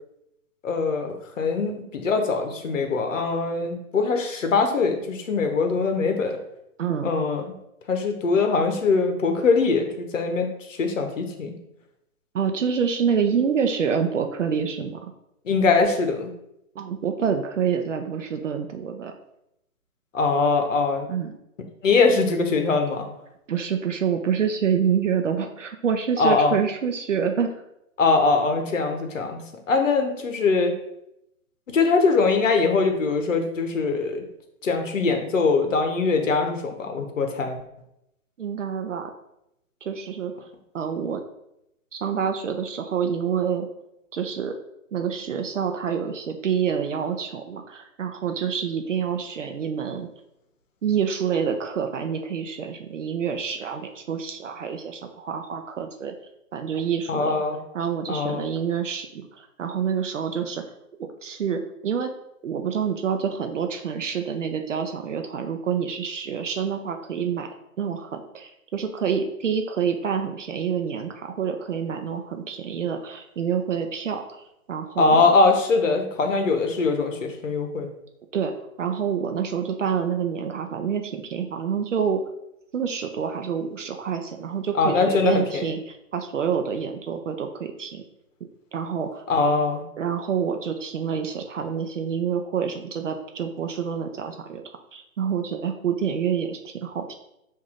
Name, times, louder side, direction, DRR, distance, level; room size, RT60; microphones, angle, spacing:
voice 1, 0.6-6.4 7.0-7.5 7.9-11.5 15.5-16.3 20.1-21.1 21.8-23.1 26.2-26.5 28.0-29.4 29.7-30.7 31.7-34.2 34.6-37.6 57.1-57.6 58.1-58.4 75.0-77.9 84.7-85.6 89.3-89.8, left 4 dB, 60° left, 4 dB, 0.9 m, -22 dB
voice 2, 6.8-7.1 12.3-15.1 16.8-19.1 21.1-21.4 23.5-27.5 38.4-39.1 39.8-40.3 40.7-41.2 41.9-43.7 44.1-44.5 44.9-50.1 50.8-56.1 56.5-57.4 57.7-60.6 61.2-62.1 62.4-67.5 67.8-75.4 78.3-78.5 78.8-82.2 82.7-88.0 88.7-89.2 90.0-94.6 94.9-97.1, right 7 dB, 55° right, 5 dB, 0.6 m, -27 dB
6.9 x 2.7 x 2.4 m, 0.82 s
figure-of-eight pair, 125°, 44 cm